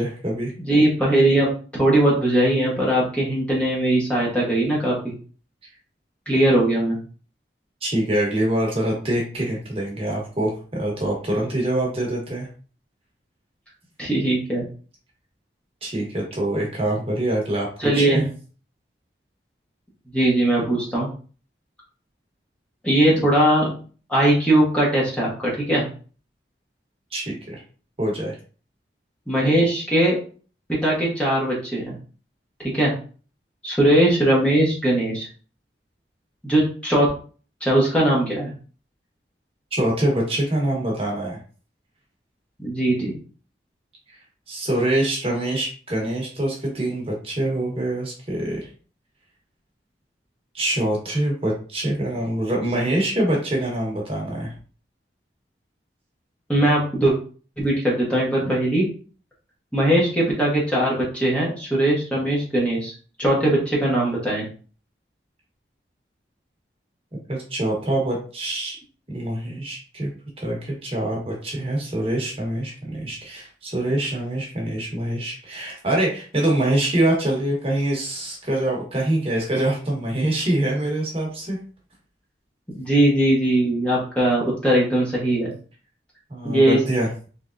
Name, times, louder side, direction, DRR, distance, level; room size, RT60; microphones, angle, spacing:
voice 1, 0.0-0.5 7.8-12.5 15.8-18.3 27.1-27.6 28.0-28.3 39.7-41.4 44.5-48.7 50.5-54.5 67.3-68.8 69.1-70.1 70.4-81.6 86.3-87.1, right 1 dB, 30° right, -2 dB, 1.2 m, -24 dB
voice 2, 0.6-5.1 6.3-7.0 14.0-14.7 17.8-18.2 20.1-21.1 22.8-23.7 24.1-25.9 29.3-30.2 30.7-31.9 32.6-32.9 33.6-35.3 36.4-37.1 37.6-38.5 42.6-43.1 56.5-57.1 57.6-58.8 59.7-62.9 63.2-64.5 82.7-85.5 86.4-86.8, right 1 dB, 5° left, -5 dB, 1.0 m, -20 dB
3.5 x 3.4 x 2.6 m, 0.39 s
head